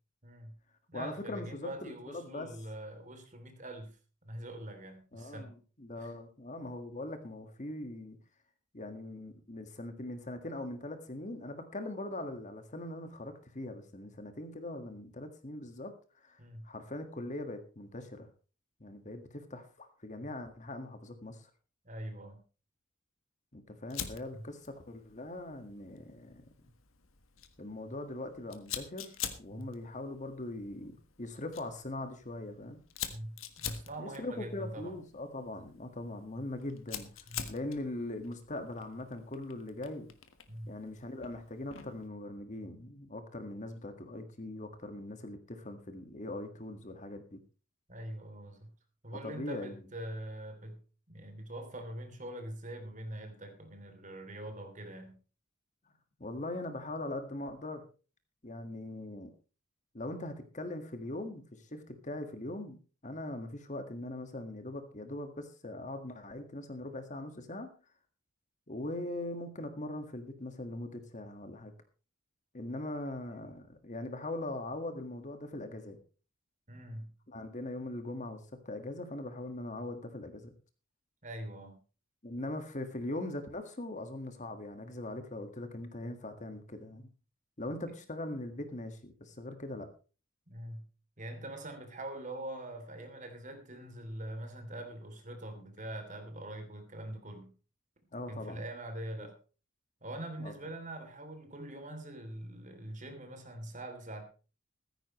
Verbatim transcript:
مم. وعلى تعرف فكرة مش الأمريكان وزارة دلوقتي الاتصالات وصلوا بس. ل... وصلوا مئة ألف، أنا عايز أقول لك يعني في السنة. اه ده اه ما هو بقول لك، ما هو في يعني من سنتين من سنتين او من ثلاث سنين، انا بتكلم برضه على على السنه اللي انا اتخرجت فيها، بس من سنتين كده ولا من ثلاث سنين بالظبط، مم. حرفيا الكليه بقت منتشره، يعني بقيت بتفتح في جميع انحاء محافظات مصر. أيوه. انت فاهم؟ فهي القصه كلها ان الموضوع دلوقتي بقى منتشر، وهم بيحاولوا برضه ي- يصرفوا على الصناعه دي شويه، فاهم؟ مم. صناعة مهمة يصرفوا فيها جدا طبعا. فلوس، اه طبعا، اه طبعا مهمة جدا، لأن المستقبل عامة كله اللي جاي، مم. يعني مش هنبقى محتاجين أكتر من مبرمجين وأكتر من الناس بتوعت الأي تي وأكتر من الناس اللي بتفهم في ال إيه آي tools والحاجات دي. أيوه بالظبط. طب قول لي أنت فطبيعي. بت... بت... يعني بتوفق ما بين شغلك إزاي، ما بين عيلتك، ما بين الرياضة وكده يعني. والله أنا بحاول على قد ما أقدر، يعني لو أنت هتتكلم في اليوم في الشيفت بتاعي في اليوم، أنا مفيش وقت إن أنا مثلا يا دوبك يا دوبك بس أقعد مع عيلتي مثلا ربع ساعة نص ساعة، وممكن أتمرن في البيت مثلا لمدة ساعة ولا حاجة. انما يعني بحاول اعوض الموضوع ده في الاجازات. مم. عندنا يوم الجمعه والسبت اجازه، فانا بحاول ان انا اعوض ده في الاجازات. أيوه. انما في, في اليوم ذات نفسه اظن صعب، يعني اكذب عليك لو قلت لك ان انت ينفع تعمل كده يعني. لو انت بتشتغل من البيت ماشي، بس غير كده لا. مم. يعني انت مثلا بتحاول اللي هو في ايام الاجازات تنزل آه، مثلا تقابل اسرتك بتاع تقابل قرايبك والكلام ده كله، اه لكن في طبعا. الايام العاديه لا. هو انا اه بالنسبه لي طبعا. انا بحاول كل يوم انزل ال- الجيم مثلا ساعه لساعه.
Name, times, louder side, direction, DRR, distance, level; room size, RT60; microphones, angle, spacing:
voice 1, 0.2-0.5 0.9-4.0 4.2-5.5 6.0-6.1 16.4-16.7 21.8-22.4 24.3-24.4 29.5-29.7 33.1-35.0 37.3-37.5 40.5-40.8 47.9-48.7 49.0-50.8 51.1-55.2 76.7-77.1 81.2-81.8 90.5-90.9 91.2-97.5 98.3-99.3 100.0-104.2, right 1 dB, 40° right, 6 dB, 3.0 m, -43 dB
voice 2, 0.9-2.5 5.1-8.2 8.7-16.4 16.6-18.3 18.8-21.5 23.5-26.4 27.6-32.8 34.0-37.1 37.5-40.1 40.7-47.4 49.2-49.8 56.2-57.9 58.4-59.3 59.9-67.7 68.7-71.7 72.5-76.0 77.3-80.5 82.2-87.1 87.6-89.9 98.1-98.6 99.2-99.3 100.4-100.5, left 1 dB, 35° left, 8 dB, 1.8 m, -41 dB
Fire, 23.9-42.1, left 9 dB, 75° left, 1.5 m, -46 dB
15.0 x 14.0 x 3.1 m, 0.34 s
head